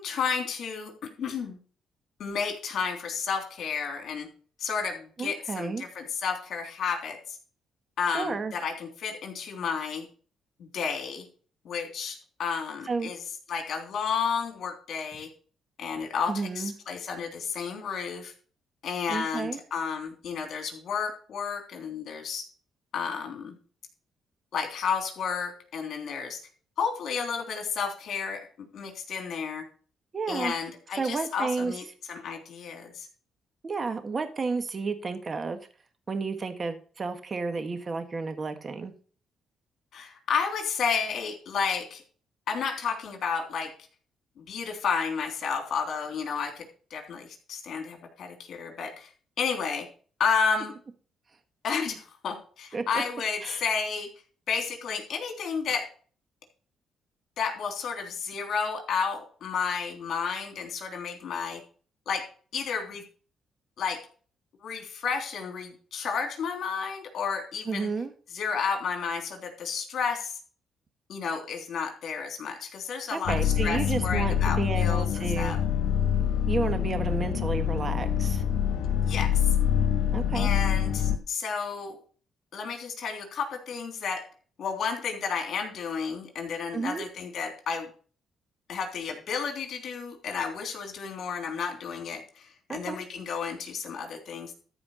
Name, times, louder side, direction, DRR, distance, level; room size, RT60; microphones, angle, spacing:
voice 1, 0.0-1.6 2.2-4.3 4.6-7.4 8.0-10.1 10.6-11.3 11.6-15.3 15.8-18.3 18.8-22.4 22.9-23.6 24.5-26.4 26.8-28.5 28.7-29.6 30.3-33.1 39.9-42.0 42.5-43.7 44.4-49.1 49.4-49.9 50.2-50.7 51.6-54.1 54.5-55.9 57.4-61.6 62.0-62.2 62.5-63.0 63.8-64.0 64.6-67.9 68.3-70.4 71.1-75.6 79.0-79.5 80.3-82.0 82.5-84.2 84.6-87.9 88.7-94.5, left 6 dB, 65° left, 4 dB, 3.4 m, -32 dB
voice 2, 5.2-5.8 8.1-8.5 12.9-13.1 16.3-16.7 19.1-19.6 30.1-30.5 31.0-31.7 33.6-35.6 36.1-38.9 52.7-52.8 53.4-53.6 67.7-68.1 73.1-75.5 76.5-78.4 80.1-80.5 86.7-87.0 92.7-93.0, right 4 dB, 35° right, 8 dB, 1.8 m, -31 dB
sound 1, 73.2-81.2, left 9 dB, 80° left, 1.4 m, -25 dB
13.5 x 4.9 x 6.6 m, 0.42 s
cardioid pair, 90°, 0 cm